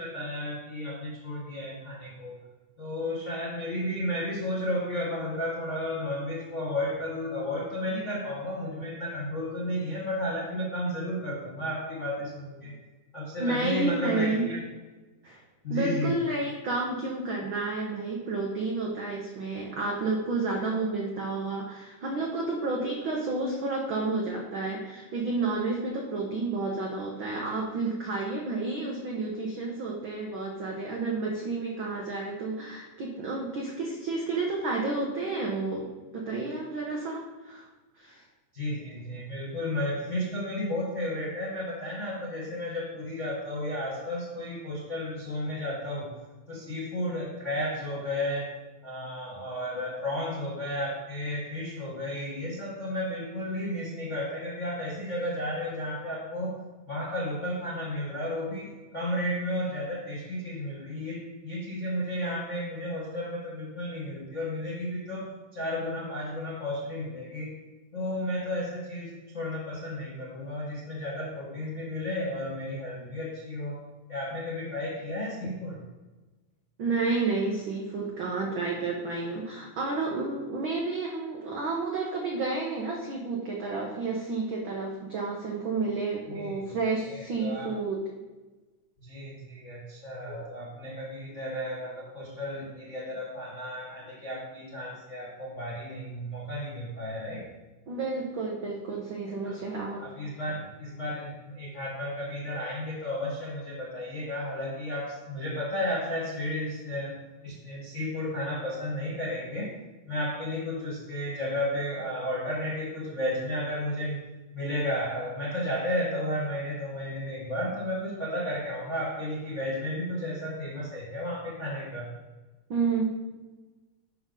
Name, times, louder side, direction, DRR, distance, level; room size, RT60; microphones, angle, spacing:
voice 1, 0.0-2.4 2.8-12.8 13.1-14.6 15.6-16.2 38.5-46.2 46.5-48.5 48.8-67.6 67.9-73.8 74.1-75.8 86.3-86.6 87.0-87.7 89.0-97.5 99.4-99.6 100.0-109.7 110.1-114.2 114.5-122.2, left 1 dB, 45° left, -6 dB, 0.9 m, -33 dB
voice 2, 13.4-14.5 15.2-15.4 15.7-35.9 36.1-37.6 38.0-38.2 76.8-88.0 97.9-100.0 122.7-123.4, right 3 dB, 85° right, -1 dB, 1.1 m, -30 dB
11.0 x 5.6 x 3.8 m, 1.2 s
omnidirectional pair, 3.8 m